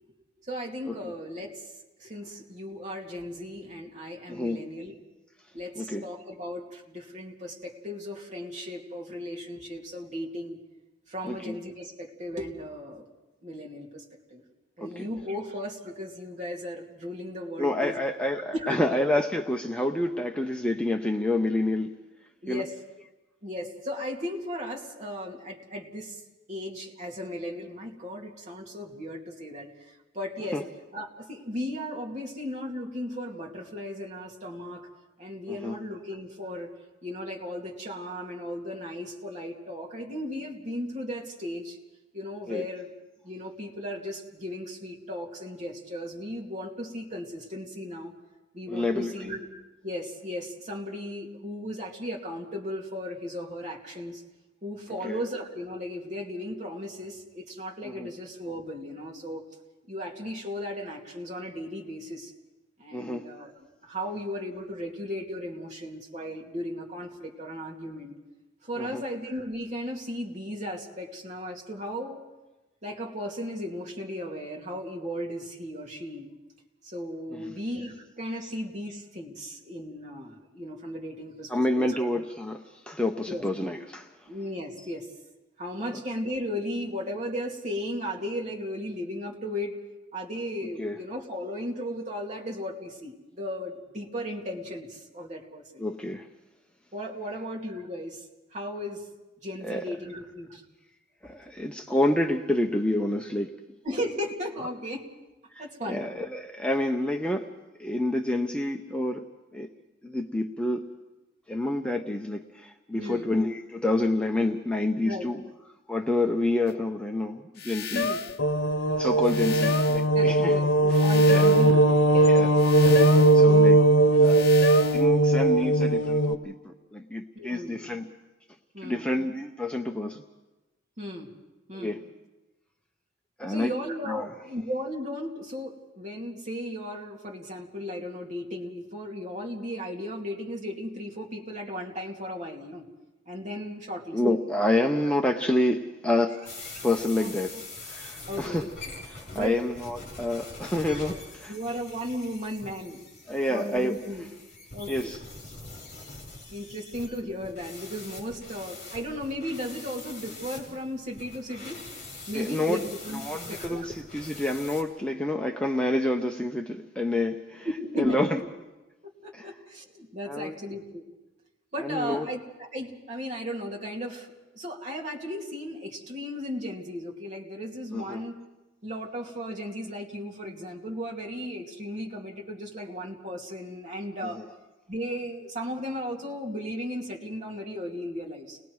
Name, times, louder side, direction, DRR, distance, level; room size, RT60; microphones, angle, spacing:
voice 1, 0.5-1.6 2.0-4.9 5.5-10.6 11.1-13.0 13.4-14.0 14.3-14.4 14.8-18.0 18.5-19.0 22.4-22.7 23.4-26.2 26.5-30.6 30.9-34.9 35.2-36.7 37.0-41.8 42.1-42.9 43.2-48.1 48.5-49.5 49.8-54.2 54.6-59.4 59.9-62.3 62.8-63.5 63.8-68.2 68.6-72.2 72.8-76.3 76.8-81.5 81.8-82.1 83.3-83.4 84.3-85.1 85.6-89.8 90.1-95.8 96.9-98.2 98.5-99.1 99.4-100.6 103.8-105.1 105.6-106.0 112.9-113.3 115.0-115.3 117.9-118.2 120.1-122.3 127.4-127.8 128.7-129.1 131.0-131.3 131.7-132.0 133.5-142.8 143.3-144.2 147.2-147.3 148.0-148.6 149.3-149.6 151.1-151.2 151.5-153.1 153.5-154.2 154.7-155.2 156.5-161.8 162.3-163.2 163.5-163.9 167.6-168.2 169.2-171.0 171.7-178.4 178.8-184.4 184.9-188.6, equal, 40° right, -1 dB, 2.5 m, -36 dB
voice 2, 4.3-4.7 5.8-6.0 11.3-11.5 14.8-15.1 17.6-22.0 22.5-22.6 30.5-30.6 35.5-35.7 42.5-42.7 48.7-49.3 55.0-55.2 57.8-58.1 62.9-63.3 68.8-69.0 77.3-77.5 81.5-84.1 90.8-91.0 95.8-96.3 99.6-99.8 101.2-103.5 105.5-107.5 107.8-109.3 109.5-109.7 110.0-110.8 111.5-115.4 115.9-118.0 119.0-120.6 120.9-121.0 121.3-121.4 122.3-122.6 123.1-123.8 124.1-124.5 124.9-128.1 128.8-130.2 131.8-132.0 133.4-133.7 134.1-134.3 144.1-147.5 147.8-148.7 149.1-151.5 153.3-154.0 154.9-155.2 162.3-162.8 163.1-167.7 168.0-168.4 169.3-169.5 170.3-170.6 171.8-172.3 177.9-178.2 184.2-184.5, left 1 dB, 5° left, 3 dB, 0.7 m, -28 dB
sound 1, 116.7-116.8 117.6-118.4 119.2-120.1 120.9-121.7 122.6-123.4 124.2-125.1, left 5 dB, 55° left, 0.7 m, -31 dB
sound 2, 118.4-126.3, right 1 dB, 70° left, 1.0 m, -19 dB
sound 3, 146.5-164.8, left 3 dB, 40° left, 4.6 m, -44 dB
30.0 x 20.0 x 4.7 m, 1.1 s
head